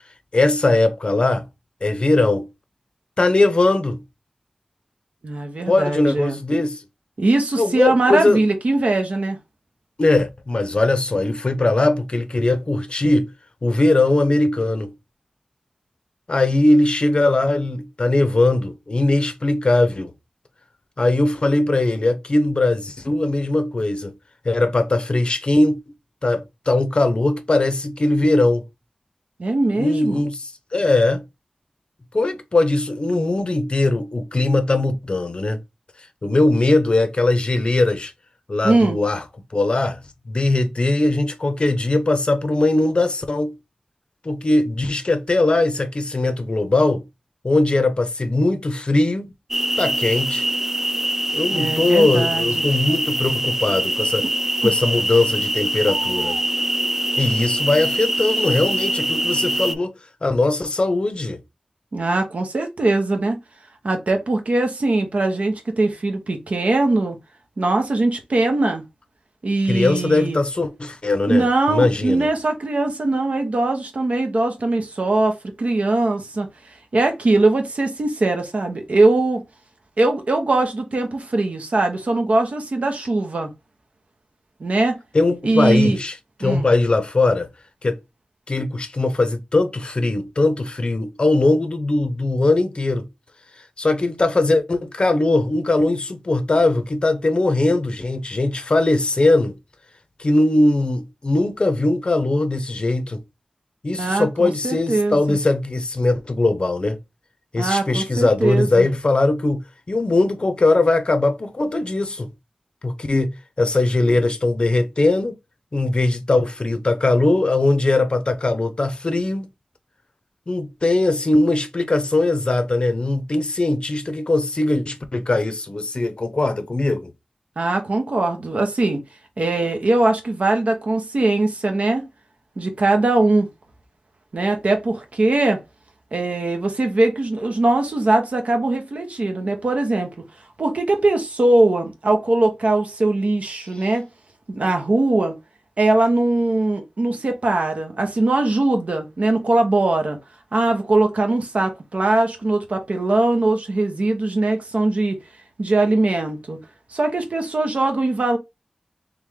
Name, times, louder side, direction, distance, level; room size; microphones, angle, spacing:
voice 1, 0.3-1.4 1.8-2.5 3.2-4.0 5.7-6.8 7.6-8.4 10.0-13.3 13.6-14.9 16.3-20.1 21.0-24.1 24.4-25.8 26.2-28.6 29.8-31.2 32.1-35.6 36.2-38.1 38.5-39.2 39.5-40.0 40.3-43.6 44.2-47.1 47.4-49.3 49.8-50.4 51.3-54.3 54.6-56.4 57.1-59.9 60.2-61.4 69.7-72.3 85.1-86.1 86.4-87.5 87.8-88.0 88.5-93.1 93.8-99.6 100.2-103.2 103.8-107.0 107.5-109.6 109.9-112.3 112.8-115.4 115.7-119.5 120.5-127.1, left 2 dB, 45° left, 0.6 m, -20 dB
voice 2, 5.2-6.4 7.2-9.4 29.4-30.2 38.6-39.0 51.5-52.6 61.9-63.4 63.8-67.2 67.6-68.8 69.4-70.4 71.3-76.5 76.9-79.4 80.0-83.5 84.6-85.0 85.4-86.0 86.4-86.7 104.0-105.4 107.6-108.9 127.6-129.0 129.4-132.1 132.6-133.5 134.3-135.6 136.1-140.1 140.6-144.1 144.5-145.3 145.8-150.2 150.5-155.2 155.6-156.6 156.9-158.4, right 2 dB, 65° right, 1.0 m, -21 dB
sound 1, 49.5-59.7, right 1 dB, 15° right, 0.4 m, -23 dB
3.4 x 3.2 x 3.6 m
wide cardioid pair, 95°, 2 cm